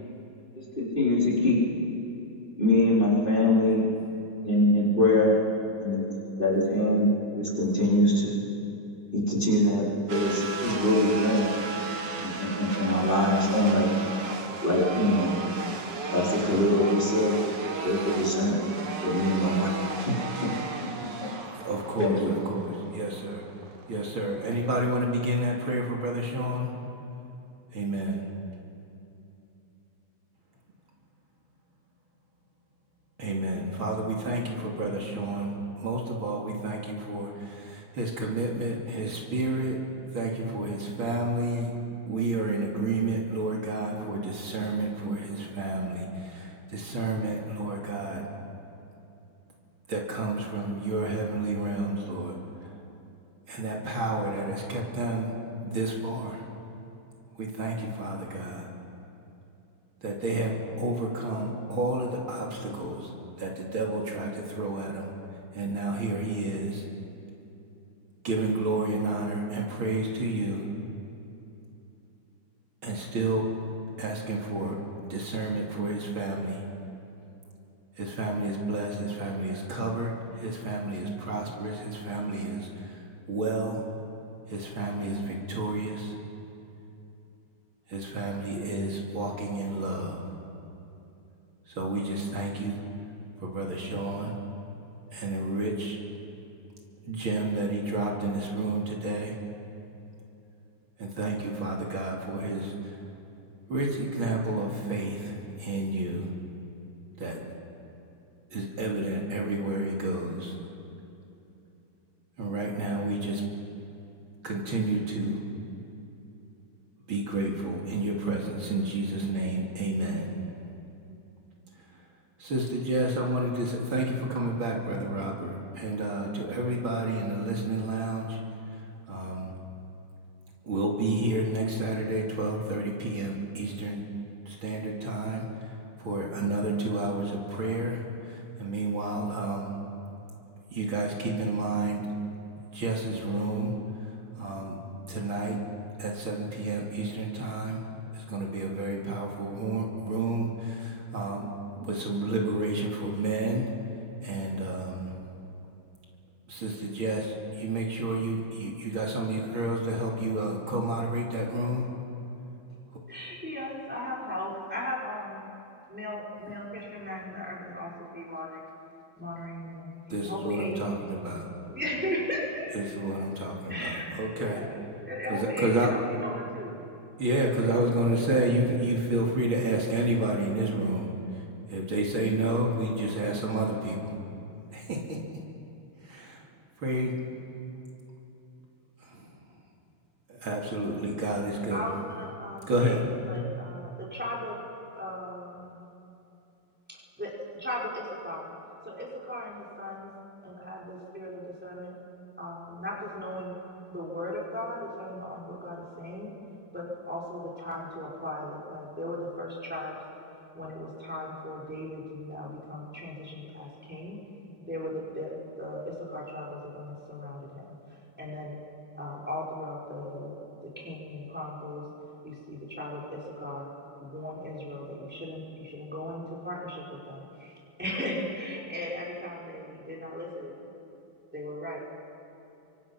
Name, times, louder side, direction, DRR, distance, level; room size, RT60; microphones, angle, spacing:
voice 1, 0.8-1.6 2.6-3.8 4.4-5.4 5.8-6.0 6.4-8.4 9.1-11.6 12.2-13.9 14.6-15.4 16.1-17.4 17.8-18.7 19.0-19.8 22.0-22.3, left 1 dB, 25° left, -6 dB, 4.7 m, -23 dB
sound 1, 10.1-25.0, right 4 dB, 60° right, 2.2 m, -36 dB
voice 2, 21.6-23.4 23.9-26.7 27.7-28.2 33.2-39.8 40.1-41.7 42.1-48.2 49.9-52.8 53.5-55.4 55.6-56.4 57.4-58.7 60.0-63.1 63.4-65.1 65.5-66.8 68.2-70.7 72.8-73.4 74.0-74.8 75.1-76.6 78.0-83.0 83.3-83.8 84.5-86.2 87.9-90.3 91.8-92.8 93.4-94.3 95.1-96.0 97.0-99.3 101.0-102.9 103.7-106.3 107.2-107.4 108.5-110.6 112.4-113.4 114.4-115.4 117.1-120.3 122.4-128.4 129.1-129.5 130.6-134.0 134.5-139.8 140.7-142.0 142.7-143.7 144.4-144.8 145.1-145.6 146.0-147.8 148.1-151.5 151.8-153.7 154.2-155.1 156.5-161.9 170.1-171.5 172.8-174.6 175.3-175.9 177.2-181.1 181.3-181.4 181.7-184.2 184.7-185.2 186.0-186.4 186.8-187.1 189.0-189.3 190.3-191.8 192.7-193.0, right 2 dB, 75° right, -1 dB, 3.5 m, -30 dB
voice 3, 163.1-165.5 165.9-168.7 169.2-169.9 170.2-170.7 171.6-172.6 173.7-176.8 177.2-177.4 177.7-177.8 179.1-179.5 191.7-194.6 194.9-195.9 197.2-198.5 198.8-200.1 200.4-202.0 202.4-203.5 203.9-206.3 206.7-210.0 210.5-214.2 214.6-218.5 218.9-220.3 220.6-221.8 222.2-223.7 224.0-230.7 231.3-232.0, left 1 dB, 5° right, -5 dB, 5.2 m, -37 dB
30.0 x 24.5 x 6.0 m, 2.8 s
omnidirectional pair, 2.2 m